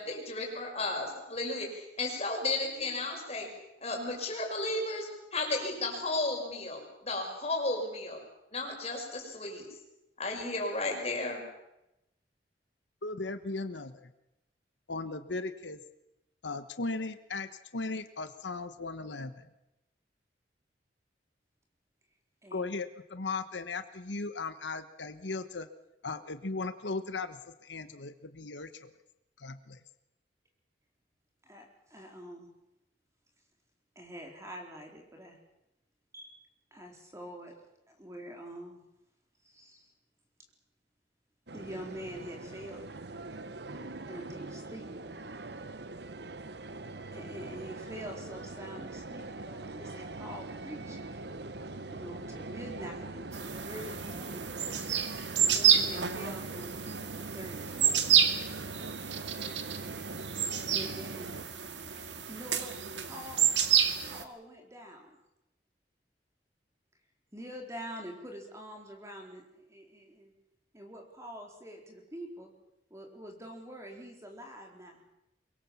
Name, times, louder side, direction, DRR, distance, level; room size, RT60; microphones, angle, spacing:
voice 1, 0.0-3.5 3.8-8.2 8.5-9.7 10.2-11.4, left 2 dB, 35° left, 1 dB, 6.4 m, -34 dB
voice 2, 13.0-14.1 14.9-15.8 16.4-19.5 22.5-25.7 26.0-28.9 29.4-29.8, left 3 dB, 90° left, 10 dB, 1.3 m, -37 dB
voice 3, 22.4-22.8 31.4-32.5 34.0-35.4 36.1-36.3 36.7-37.5 37.9-38.8 39.4-39.9 41.5-42.8 44.1-44.9 47.1-51.0 51.9-54.7 55.4-56.8 57.1-58.1 60.7-61.4 62.3-62.8 63.0-63.5 64.0-65.2 67.3-70.3 70.7-72.5 72.9-75.0, equal, 15° right, 2 dB, 4.2 m, -45 dB
sound 1, 41.5-61.4, right 2 dB, 65° right, 1.2 m, -42 dB
sound 2, 53.3-64.2, right 8 dB, 90° right, 2.1 m, -29 dB
24.0 x 21.5 x 7.2 m, 0.89 s
head